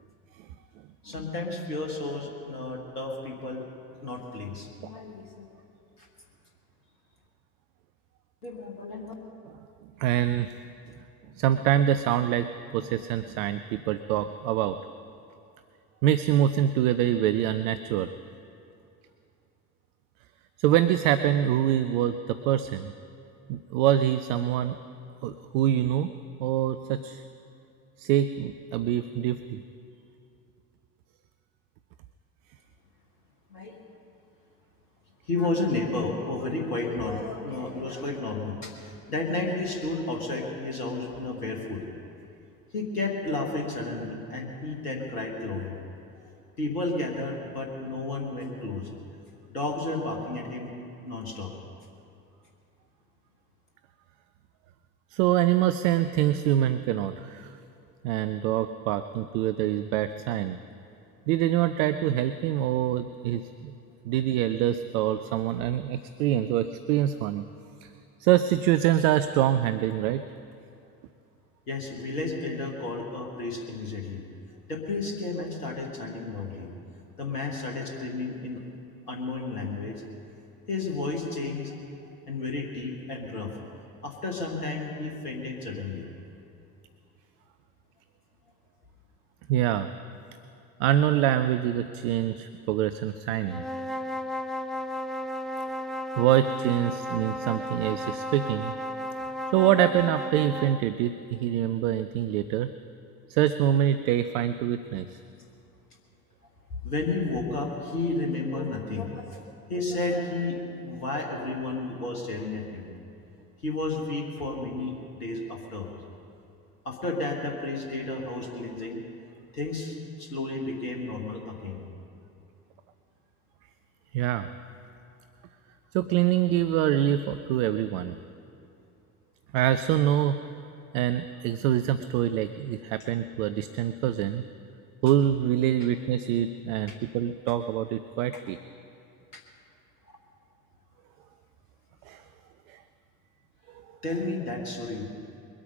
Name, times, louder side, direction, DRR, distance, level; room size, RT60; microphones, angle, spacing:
voice 1, 1.0-3.7 4.0-5.4 6.0-6.1 8.4-9.1 33.5-33.8 35.2-42.0 42.7-45.8 46.6-48.9 49.5-50.7 51.0-51.5 71.7-74.2 74.7-76.7 77.2-78.6 79.1-80.0 80.7-83.5 84.0-86.1 106.8-109.4 109.7-110.6 110.8-112.9 113.6-115.9 116.8-119.0 119.5-121.8 136.9-137.0 138.3-138.4 139.3-139.4 144.0-145.1, left 3 dB, 80° left, 0 dB, 1.5 m, -32 dB
voice 2, 10.0-10.5 11.3-14.8 16.0-18.1 20.6-22.9 23.5-24.8 25.2-26.1 26.4-27.2 28.0-29.6 55.1-57.5 58.0-60.6 61.3-63.7 64.0-67.4 67.8-67.9 68.2-70.2 89.5-89.9 90.8-93.6 96.2-98.7 99.5-102.7 103.3-105.2 124.1-124.5 125.9-128.2 129.5-130.4 130.9-134.4 135.0-138.6 142.1-142.2 142.7-142.8 143.7-143.9, right 11 dB, 60° right, 12 dB, 0.6 m, -25 dB
sound 1, 93.4-100.9, equal, ahead, 0.4 m, -34 dB
22.0 x 8.8 x 5.3 m, 2.6 s
figure-of-eight pair, 60°, 45 cm